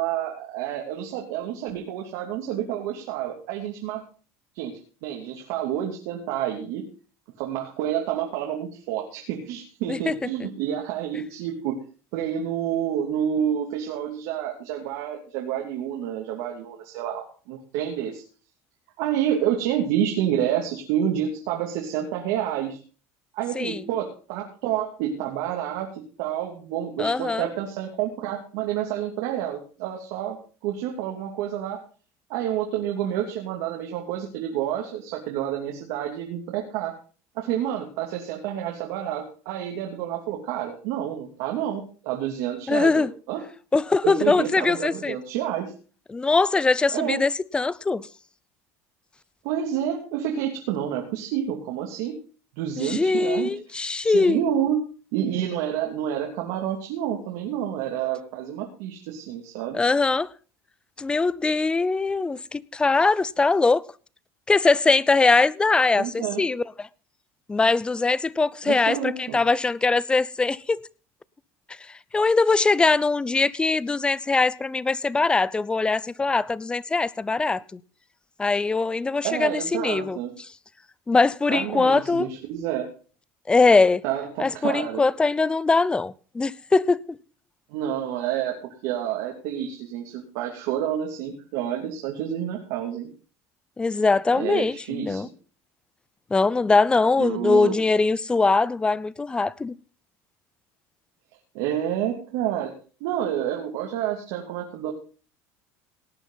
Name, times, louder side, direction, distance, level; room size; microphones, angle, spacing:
voice 1, 0.0-4.0 4.5-6.8 7.4-11.8 12.1-18.2 19.0-22.8 23.3-25.9 26.2-30.4 30.6-31.8 32.3-36.9 37.3-43.4 44.0-45.7 46.9-47.2 49.4-52.2 52.6-53.5 54.0-54.8 55.1-59.8 65.9-66.4 68.6-69.4 79.2-80.3 81.5-82.9 84.0-85.0 87.7-88.6 88.8-93.1 94.3-95.3 97.2-97.8 101.5-102.7 103.0-104.9, right 10 dB, 75° right, 2.8 m, -29 dB
voice 2, 27.0-27.5 42.7-43.1 43.7-45.2 46.1-48.1 52.8-54.4 59.7-60.3 61.0-63.8 64.5-66.9 67.5-70.8 71.7-71.8 72.1-77.8 78.4-80.2 81.1-82.3 83.5-84.0 84.4-87.2 93.8-95.3 96.3-99.7, left 3 dB, 15° left, 0.5 m, -22 dB
18.0 x 9.3 x 3.9 m
supercardioid pair, 125°, 7 cm